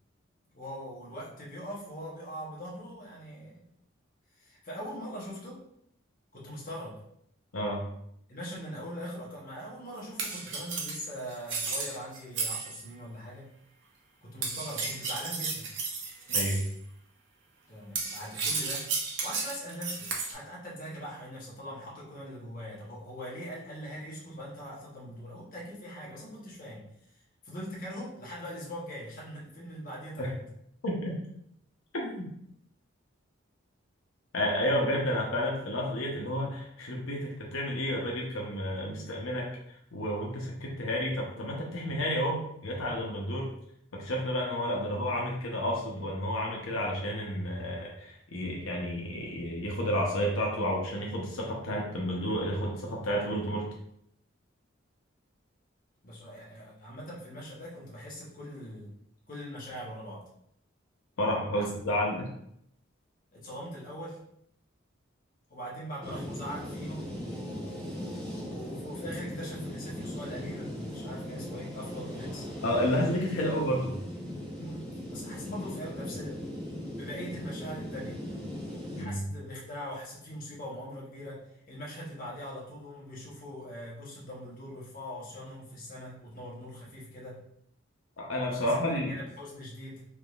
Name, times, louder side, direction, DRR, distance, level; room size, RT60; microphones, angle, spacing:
voice 1, 0.5-3.6 4.4-5.6 6.3-7.0 8.3-13.5 14.2-15.7 17.7-18.9 19.2-26.9 27.4-30.4 38.9-39.1 56.0-58.9 59.3-60.3 61.5-61.9 63.3-64.2 65.5-72.5 74.5-76.5 76.9-78.2 79.0-87.4 88.6-90.0, equal, 45° left, -5 dB, 0.9 m, -42 dB
voice 2, 7.5-7.9 16.3-16.7 30.2-30.3 30.8-31.2 31.9-32.3 34.3-39.5 39.9-43.5 43.9-53.6 61.2-62.3 72.6-74.0 79.0-79.2 88.2-89.2, equal, 90° left, -2 dB, 0.7 m, -31 dB
Sword slides, 10.2-12.8 14.4-16.7 17.9-20.3, right 4 dB, 65° right, 0.7 m, -33 dB
sound 1, 66.0-79.0, left 1 dB, 5° left, 0.7 m, -39 dB
3.5 x 3.1 x 2.3 m, 0.71 s
head